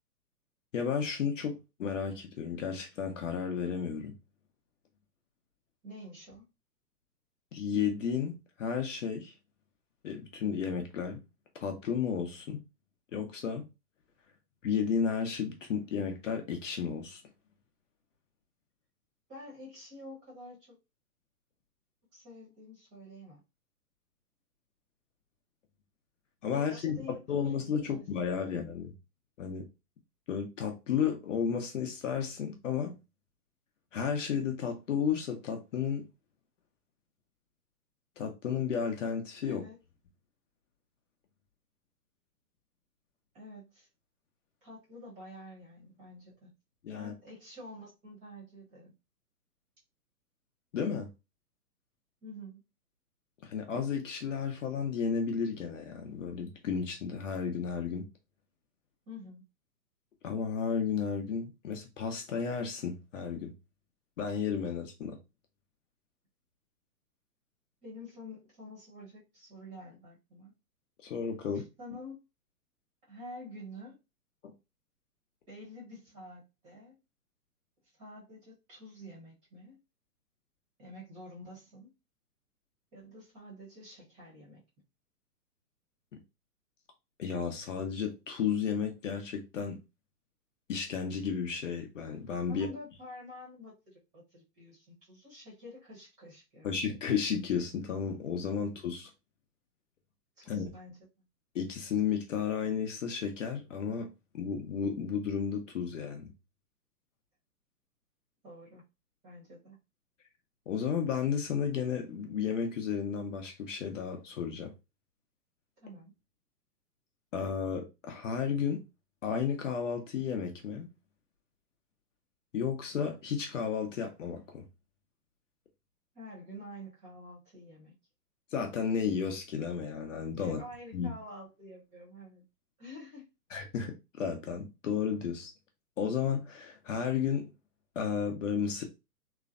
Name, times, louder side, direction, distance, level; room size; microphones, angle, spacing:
voice 1, 0.7-4.1 7.5-9.3 10.0-11.2 11.6-12.6 13.1-13.6 14.6-17.2 26.4-28.9 29.4-29.7 30.3-32.9 33.9-36.0 38.2-39.6 46.8-47.1 50.7-51.1 53.4-58.0 60.2-63.5 64.2-65.2 71.0-71.6 87.2-89.8 90.7-92.7 96.6-99.1 100.5-100.7 101.5-104.1 104.3-106.3 110.7-114.7 117.3-118.8 119.2-120.9 122.5-124.7 128.5-130.6 130.9-131.1 133.5-135.5 136.0-137.5 138.0-138.8, left 7 dB, 50° left, 0.7 m, -33 dB
voice 2, 5.8-6.4 19.3-20.8 22.1-23.4 26.5-28.6 39.4-39.8 43.3-43.9 44.6-46.5 46.9-48.9 52.2-52.6 59.1-59.4 67.8-70.5 71.4-72.2 73.1-74.0 75.5-76.9 78.0-79.8 80.8-81.9 82.9-84.6 92.5-97.0 100.4-101.0 108.4-108.8 109.2-109.8 115.8-116.1 126.1-127.9 130.4-132.4 132.8-133.2, left 1 dB, 15° right, 0.9 m, -48 dB
3.1 x 2.1 x 2.4 m
hypercardioid pair, 135°, 48 cm